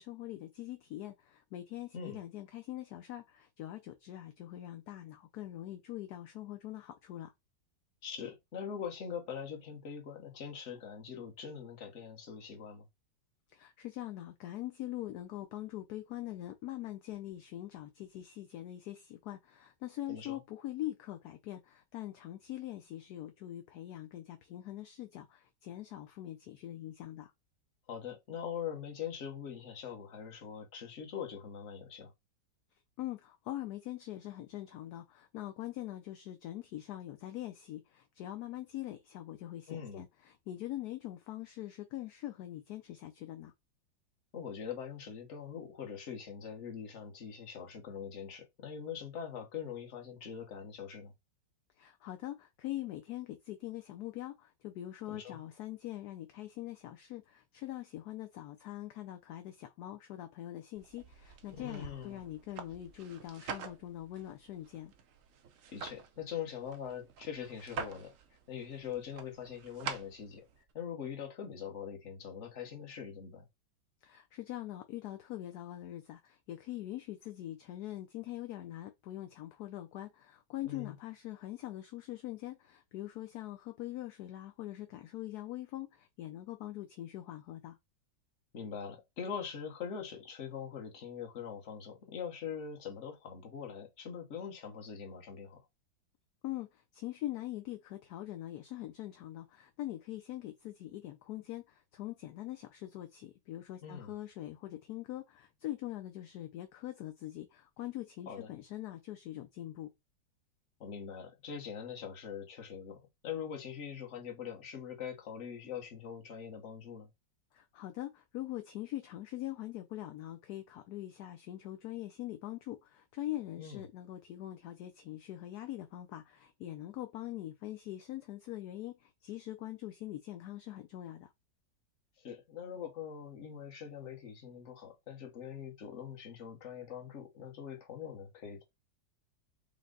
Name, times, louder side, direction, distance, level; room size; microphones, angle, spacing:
voice 1, 0.0-7.3 13.5-27.3 33.0-43.5 51.8-64.9 74.0-87.8 96.4-109.9 117.5-131.3, left 14 dB, 70° left, 1.0 m, -43 dB
voice 2, 8.0-12.9 20.1-20.4 27.9-32.1 39.7-40.0 44.3-51.1 55.1-55.4 61.5-62.2 65.7-68.1 68.5-70.4 70.7-73.5 80.6-80.9 88.5-95.6 103.8-104.1 108.3-108.5 110.8-117.1 123.6-123.9 132.2-138.6, left 7 dB, 45° left, 1.2 m, -43 dB
sound 1, 60.8-70.7, right 6 dB, 75° right, 0.7 m, -47 dB
5.2 x 2.2 x 3.8 m
omnidirectional pair, 2.0 m